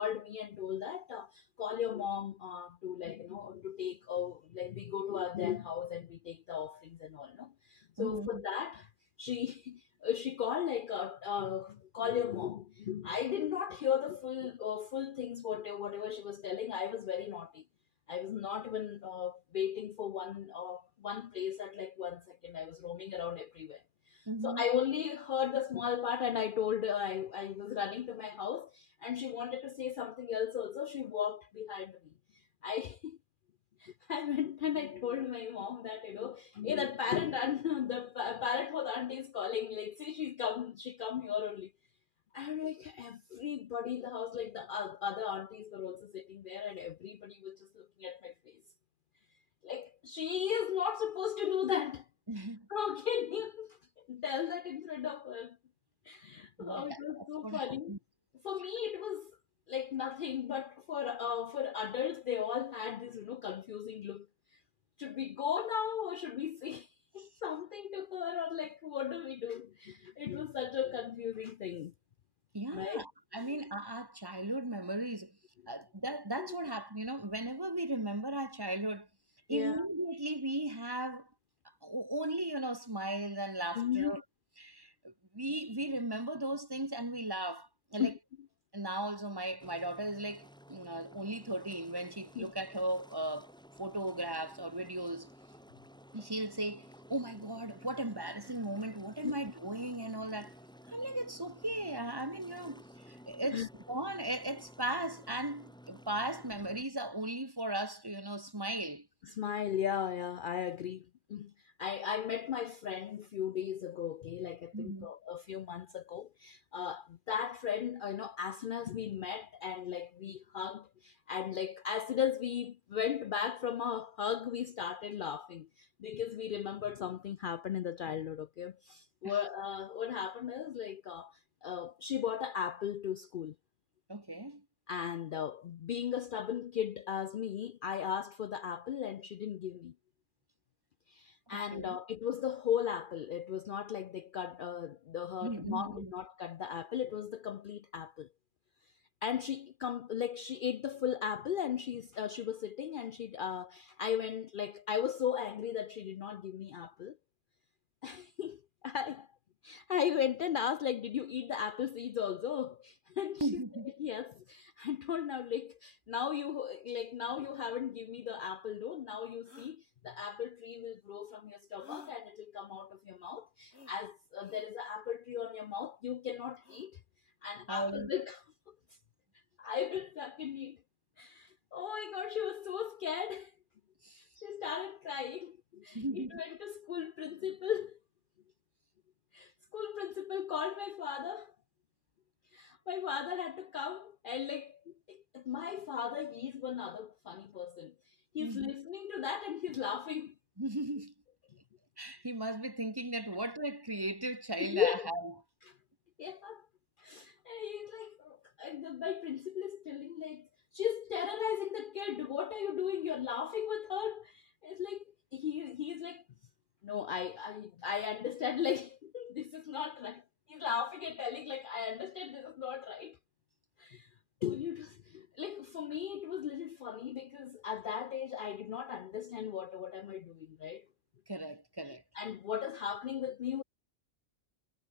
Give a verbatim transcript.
called me and told that uh, call your mom uh, to like you know to take uh, like we go to our, their house and we take the offerings and all no. So for that she she called like uh, uh, call your mom. I did not hear the full uh, full things whatever whatever she was telling. I was very naughty. I was not even uh, waiting for one uh, one place at like one second. I was roaming around everywhere. So Mhm. I only heard the small part, and I told her I, I was running to my house, and she wanted to say something else also. She walked behind me. I I went and I told my mom that you know, hey, that parent and the pa- parent for the auntie is calling. Like, see, she's come, she come here only. And like everybody in the house, like the o- other aunties were also sitting there, and everybody was just looking at my face. Like she is not supposed to do that. How can you tell that in front of her? Yeah, Oh, it was that's so what funny. happens. For me, it was like nothing, but for uh, for adults, they all had this you know confusing look. Should we go now or should we say something to her or like what do we do? It was such a confusing thing, Yeah, right? I mean, our, our childhood memories, uh, that that's what happened. You know, whenever we remember our childhood, Yeah. immediately we have o- only, you know, smiles and laughter. Mhm. We we remember those things and we laugh. And like now also my my daughter is like you know, only thirteen. When she look at her uh, photographs or videos, she'll say, "Oh my God, what embarrassing moment! What am I doing?" and all that. I'm like, it's okay. I I mean, you know, it's gone. It, it's past, and past memories are only for us to you know smile. Smile, yeah, yeah, I agree. Mm. I, I met my friend few days ago, okay, like I think Mhm. a, a few months ago. Uh, that friend, uh, you know, as soon as we met and like we hugged, and like as soon as we went back from a hug, we started laughing because we remembered something happened in the childhood, okay. What, uh, what happened is like uh, uh, she bought an apple to school, Okay. and uh, being a stubborn kid as me, I asked for the apple and she didn't give me. And Okay. uh, it was the whole apple. It was not like they cut uh, the her mom did Mm-hmm. not cut the apple. It was the complete apple. And she come like she ate the full apple, and she's uh, she was sitting, and she uh, I went like I was so angry that she did not give me apple. I I went and asked, like, did you eat the apple seeds also? And she said, yes. I told now, like, now you, like, now you haven't given me the apple, no? Now you see the apple tree will grow from your stomach and it will come out of your mouth. As uh, there is an apple tree on your mouth, you cannot eat, and apple Um, will come out. I will fucking eat. Oh my god, she was so scared. She started crying. It went to school principal. School principal called my father. My father had to come, and like my father, he's one other funny person. He's listening to that and he's laughing. he must be thinking that what a creative child I have. Yeah. And he's like, and the, my principal is telling like, she's terrorizing the kid. What are you doing? You're laughing with her. It's like he he's like, no, I I I understand. Like this is not right. He's laughing and telling like, I understand this is not right. It was like for me it was little funny because at that age I did not understand what what am I doing, right? Correct, correct. And what is happening with me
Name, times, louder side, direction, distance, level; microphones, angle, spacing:
voice 1, 0.0-8.9 9.2-17.6 18.1-32.0 32.3-33.2 33.8-41.7 42.3-48.6 49.6-52.1 52.7-53.8 54.1-55.6 56.1-58.0 58.4-59.3 59.7-64.3 64.5-64.6 65.0-71.9 72.7-73.0 76.4-76.5 79.5-79.8 83.7-84.2 88.0-88.2 92.4-92.5 99.2-99.4 103.5-103.7 109.2-133.5 134.9-139.9 141.1-148.3 149.2-157.2 158.0-159.3 159.6-163.5 164.0-177.0 177.4-178.7 179.6-180.8 181.2-183.5 184.2-188.0 189.3-191.5 192.5-200.3 204.6-205.1 206.2-206.7 207.0-210.5 210.7-215.0 215.3-216.2 216.8-223.2 223.8-224.1 224.4-230.9 231.9-233.6, left 9 dB, 60° left, 0.7 m, -37 dB
voice 2, 8.0-8.4 24.3-24.6 52.3-52.7 56.6-58.0 67.2-67.3 72.5-75.4 75.7-79.1 79.5-81.3 81.8-84.2 84.6-88.1 88.7-93.5 93.8-95.3 96.1-100.5 100.9-109.1 114.7-115.1 129.2-129.4 134.1-134.6 141.5-142.0 145.4-146.1 163.4-163.9 177.7-178.1 184.0-184.2 185.9-186.4 198.4-198.7 200.6-201.1 202.0-205.3 231.3-232.0, right 1 dB, 20° right, 2.3 m, -37 dB
sound 1, 89.6-106.8, equal, 5° left, 6.9 m, -55 dB
sound 2, 168.4-168.5 169.4-169.8 171.8-172.2 173.7-174.0 174.4-174.7 176.6-176.9, left 4 dB, 75° left, 2.3 m, -54 dB
omnidirectional pair, 1.1 m